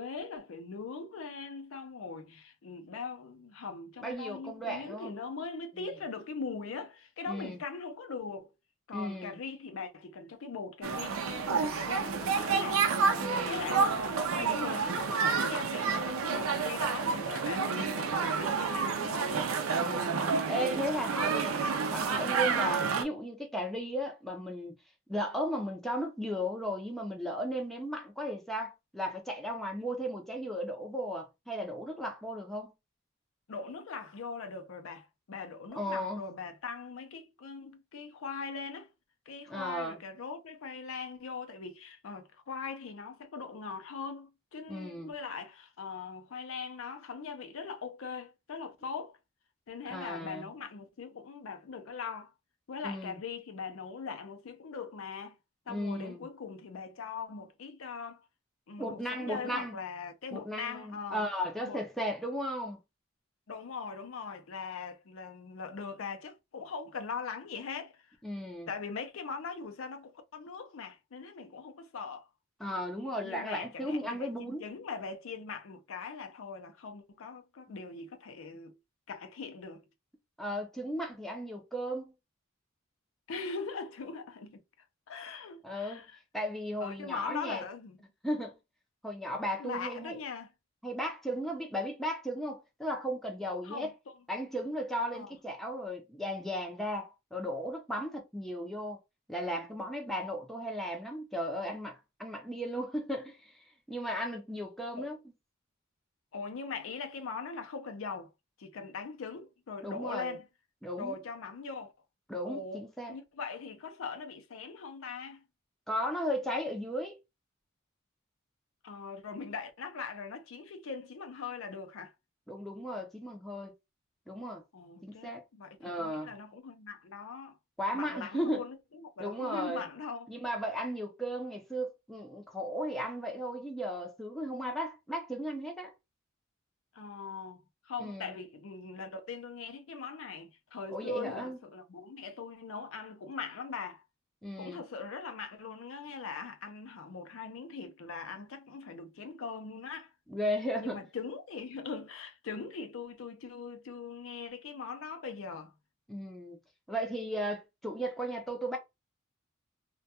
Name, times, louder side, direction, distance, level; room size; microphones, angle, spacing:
voice 1, 0.0-8.5 8.9-12.9 13.4-19.4 22.5-22.8 33.5-38.9 39.3-49.2 49.7-52.3 52.7-55.4 55.7-58.3 58.7-61.2 61.6-61.8 63.5-68.2 68.7-72.3 73.2-78.8 79.1-79.8 83.3-84.6 85.1-86.2 86.8-88.0 89.6-90.5 93.6-94.1 95.1-95.4 104.9-105.1 106.3-108.3 108.6-110.5 111.0-111.9 112.5-115.4 118.8-122.1 124.7-127.6 127.9-130.3 136.9-144.0 144.6-150.1 150.8-155.7, left 5 dB, 70° left, 0.5 m, -41 dB
voice 2, 4.0-5.2 7.3-7.6 8.9-9.4 13.2-13.7 19.8-20.1 20.5-21.6 21.9-24.8 25.1-32.7 35.8-36.2 39.5-40.0 44.7-45.1 49.9-50.5 52.8-53.2 55.7-56.3 58.8-59.8 60.3-62.8 68.2-68.7 72.6-74.6 80.4-82.1 85.6-86.0 86.3-87.6 88.2-88.6 89.0-90.2 90.8-93.9 94.3-99.0 99.3-105.2 109.8-110.4 110.8-111.1 112.3-113.1 115.9-117.2 122.5-123.7 124.3-124.6 125.0-125.4 125.8-126.3 127.8-128.6 129.2-129.8 130.3-135.9 138.0-138.4 140.9-141.6 144.4-144.8 150.3-151.0 156.1-156.6 156.9-158.8, equal, ahead, 0.4 m, -35 dB
sound 1, 10.8-23.0, right 5 dB, 80° right, 0.5 m, -29 dB
2.2 x 2.2 x 2.7 m
head